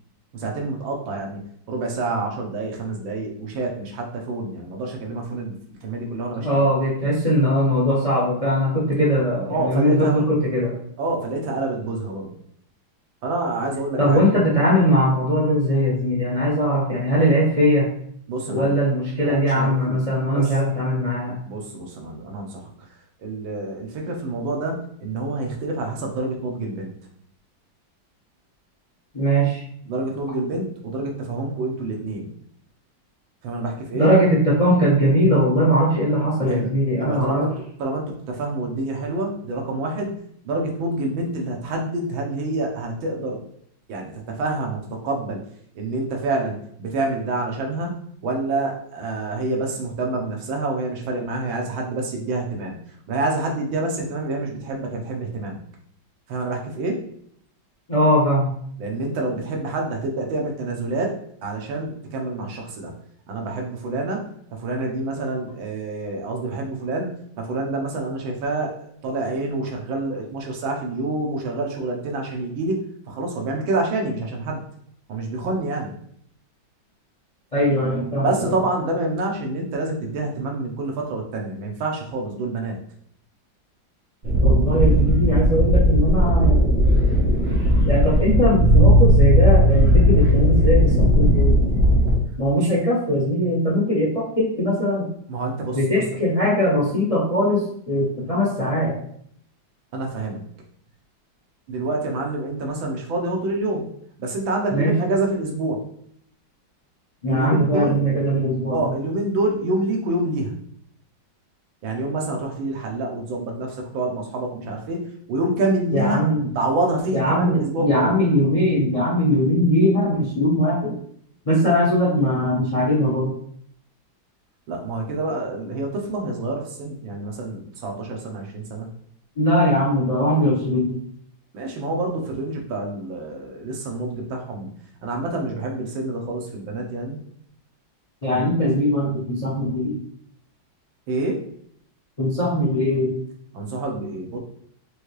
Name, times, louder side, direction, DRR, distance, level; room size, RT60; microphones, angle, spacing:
voice 1, 0.3-1.4 1.7-6.7 9.5-10.2 11.0-12.3 13.2-14.2 18.3-18.8 19.2-20.0 20.3-20.5 21.4-26.9 29.8-32.3 33.4-34.1 36.4-36.7 37.0-40.2 40.4-43.4 43.9-45.4 45.7-52.8 53.1-55.6 56.3-57.1 58.8-61.2 61.4-62.9 63.3-74.6 75.1-75.9 78.2-82.8 92.5-92.8 95.3-96.0 99.9-100.4 101.7-103.9 104.2-105.8 107.3-108.0 108.7-110.6 111.8-116.2 116.5-118.1 124.7-128.9 131.5-134.7 135.0-137.2 138.3-138.5 141.1-141.5 143.5-144.4, right 2 dB, 80° right, 1 dB, 1.6 m, -27 dB
voice 2, 6.4-10.7 14.0-17.9 18.5-21.4 29.1-29.6 33.9-37.5 57.9-58.5 77.5-78.3 84.4-86.7 87.9-91.7 92.4-95.1 95.7-99.0 104.7-105.0 107.2-108.9 115.9-116.4 117.1-121.0 121.5-123.3 129.4-130.9 138.2-140.0 142.2-143.2, equal, 70° left, -4 dB, 0.3 m, -20 dB
sound 1, 84.2-92.2, equal, 40° right, 1.0 m, -16 dB
5.0 x 2.8 x 3.1 m, 0.66 s
omnidirectional pair, 2.2 m